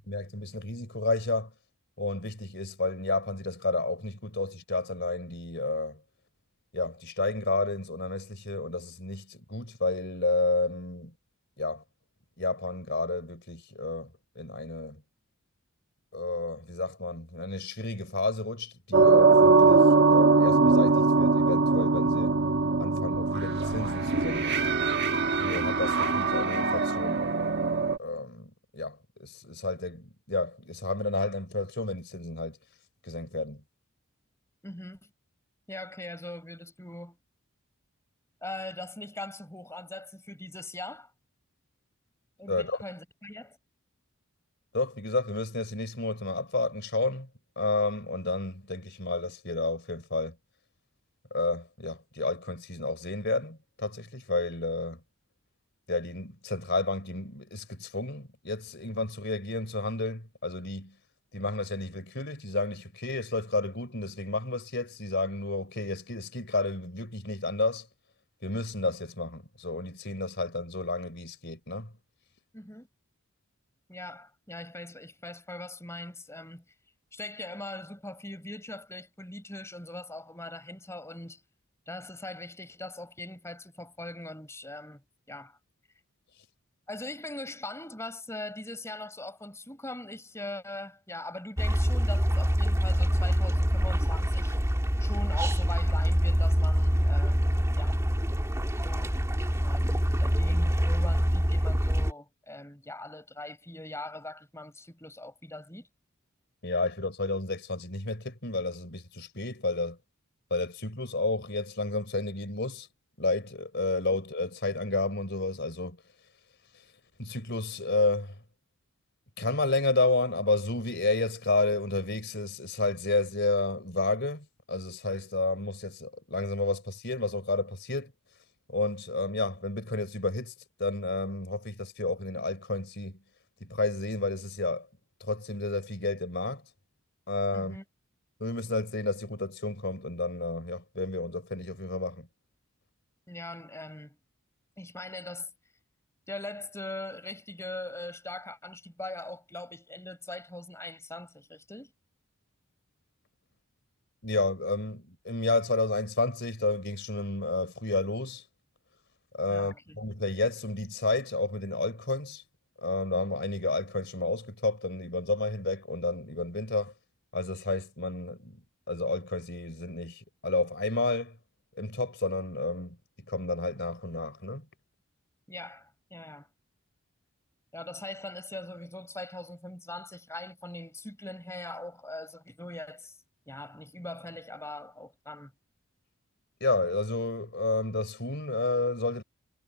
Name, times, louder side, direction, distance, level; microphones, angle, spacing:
voice 1, 0.1-1.5 2.0-6.0 6.7-11.1 11.6-11.8 12.4-14.1 14.4-15.0 16.1-22.3 22.8-24.5 25.4-27.3 28.0-32.6 33.0-33.6 42.5-42.8 44.7-47.3 47.6-50.4 51.3-55.0 55.9-60.9 61.3-67.9 68.4-71.9 106.6-110.0 110.5-112.9 113.2-116.0 117.2-118.4 119.4-128.1 128.7-130.5 130.8-133.2 133.6-134.9 135.2-136.6 137.3-137.8 138.4-142.3 154.2-158.4 159.3-162.4 162.8-166.9 167.3-168.6 168.9-171.4 171.8-173.0 173.3-174.7 186.6-189.2, left 3 dB, 55° left, 4.1 m, -31 dB
sound 1, 18.9-28.0, right 3 dB, 50° right, 1.6 m, -22 dB
voice 2, 34.6-35.0 35.7-37.2 38.4-41.1 42.4-43.6 72.5-72.9 73.9-76.6 77.1-81.4 81.9-85.6 86.9-94.6 95.0-97.4 97.7-98.0 98.7-99.2 99.6-105.9 137.5-137.8 143.3-144.2 144.8-145.5 146.3-151.9 159.5-160.0 175.5-176.5 177.7-183.1 183.5-185.5, left 2 dB, 15° left, 5.0 m, -41 dB
sound 2, 91.6-102.1, equal, 15° right, 2.7 m, -25 dB
head